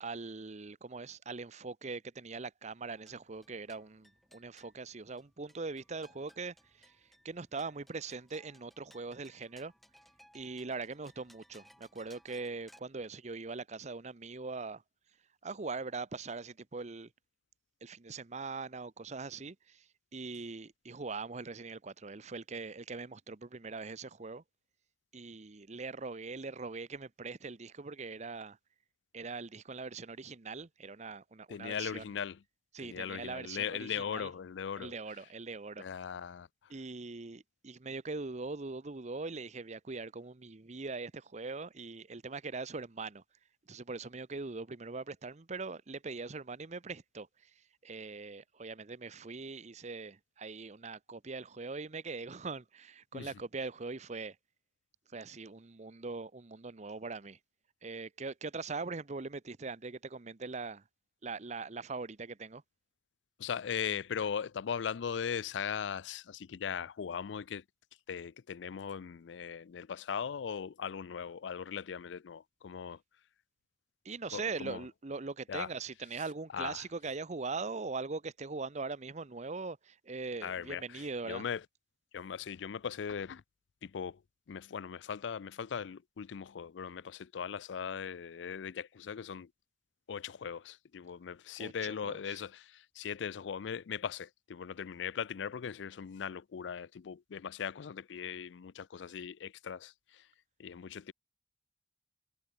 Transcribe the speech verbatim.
al, ¿cómo es? Al enfoque que tenía la cámara en ese juego, que era un, un enfoque así, o sea, un punto de vista del juego que, que no estaba muy presente en otros juegos del género. Y la verdad que me gustó mucho. Me acuerdo que cuando eso yo iba a la casa de un amigo a, a jugar, ¿verdad? A pasar así tipo el, el fin de semana o cosas así. Y, y jugábamos el Resident Evil cuatro. Él fue el que, el que me mostró por primera vez ese juego. Y le rogué, le rogué que me preste el disco porque era, era el disco en la versión original. Era una, una, una Tenía el versión. original. Sí, Tenía el tenía la original. versión El de, el de original. oro, el de El oro. de oro, el de oro. Ah, Y, y medio que dudó, dudó, dudó y le dije, voy a cuidar como mi vida de este juego. Y el tema es que era de su hermano. Entonces por eso medio que dudó primero para prestarme, pero le pedí a su hermano y me prestó. Eh, obviamente me fui, hice ahí una copia del juego y me quedé con, con la copia del juego y fue, fue así un mundo, un mundo nuevo para mí. Eh, ¿qué, qué otra saga, por ejemplo, vos le metiste antes de que te comente la, la, la, la favorita que tengo? O sea, eh, pero estamos hablando de sagas así que ya jugamos y que, que, te- que tenemos en, eh, en el pasado, o algo nuevo, algo relativamente nuevo. Como, Y no co- sé, lo, como, lo, lo que ya. tengas, si tenés algún Ah, clásico que hayas jugado o algo que estés jugando ahora mismo nuevo, eh, a ver, mira, bienvenido, yo ¿verdad? me, yo me, así, yo me pasé de tipo, me, bueno, me falta, me falta el último juego, pero me pasé toda la saga de, de, de Yakuza, que son ocho juegos. Tipo, me- siete de Ocho los, de juegos. esos, siete de esos juegos me, me pasé. Tipo, no terminé de platinar porque en serio son una locura. Es tipo, demasiadas cosas te pide y muchas cosas así extras. Y es mucho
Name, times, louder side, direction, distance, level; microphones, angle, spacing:
voice 1, 0.0-6.9 7.2-9.7 10.3-14.8 15.4-17.1 17.8-19.9 20.1-24.4 25.1-28.6 29.1-32.0 32.7-34.3 34.8-35.9 36.7-43.2 43.7-47.5 47.8-54.4 55.1-57.4 57.8-60.8 61.2-62.6 74.0-81.4 91.6-92.4, right 4 dB, 40° right, 0.8 m, -41 dB
sound 1, 2.8-12.8, equal, ahead, 5.0 m, -64 dB
voice 2, 31.5-32.4 32.8-34.9 35.8-36.7 53.1-53.3 63.4-67.6 68.1-73.0 74.3-74.9 75.5-75.7 76.5-76.8 80.4-81.6 82.1-83.4 83.8-84.2 84.5-89.5 90.1-100.3 100.6-101.1, left 7 dB, 90° left, 0.4 m, -39 dB
head